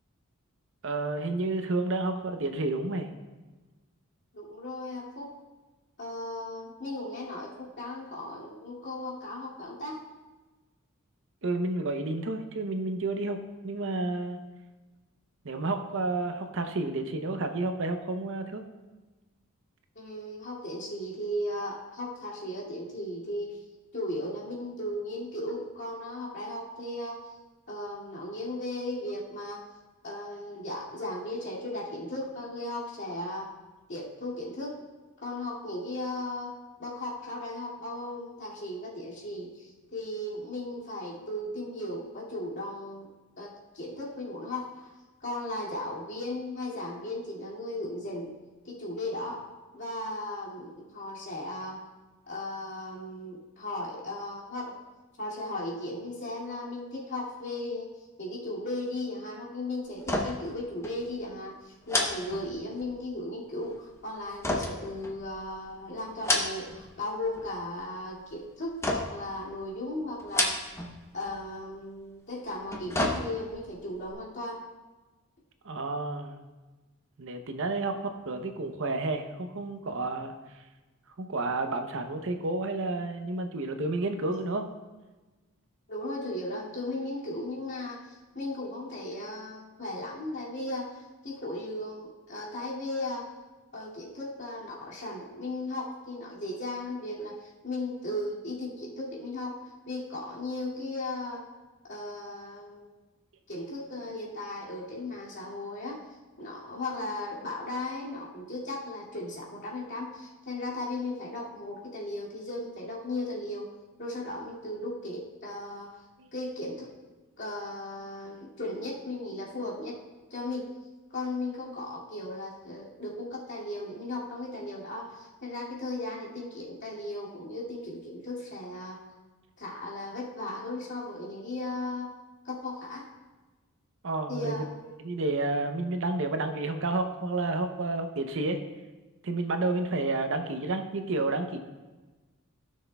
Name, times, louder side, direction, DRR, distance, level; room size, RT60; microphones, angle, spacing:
voice 1, 0.8-3.1 11.4-14.4 15.4-18.6 75.6-76.4 77.2-80.3 81.2-84.7 116.2-116.3 134.0-134.5 135.0-138.6 139.2-141.6, right 2 dB, 60° right, 6 dB, 0.7 m, -30 dB
voice 2, 4.3-5.3 6.0-10.0 20.0-23.6 23.9-27.2 27.7-29.6 30.0-33.5 33.9-34.8 35.2-36.5 36.8-43.1 43.4-44.9 45.2-48.3 48.6-49.4 49.7-51.8 52.3-54.8 55.2-57.9 58.2-70.6 71.1-74.6 85.9-93.2 93.7-99.5 99.9-101.4 101.9-102.9 103.5-106.0 106.4-113.7 114.0-115.9 116.3-116.9 117.4-120.0 120.3-120.7 121.1-129.0 129.6-132.1 132.4-133.0 134.3-135.0, left 1 dB, 55° left, -6 dB, 2.3 m, -36 dB
sound 1, 60.0-60.6 60.8-61.0 61.9-63.0 64.4-65.5 66.1-66.9 67.2-67.7 68.8-69.3 70.2-71.0 71.2-71.4 72.5-73.6 74.1-74.2, left 1 dB, 15° left, 0.8 m, -30 dB
16.0 x 6.3 x 2.3 m, 1.2 s
head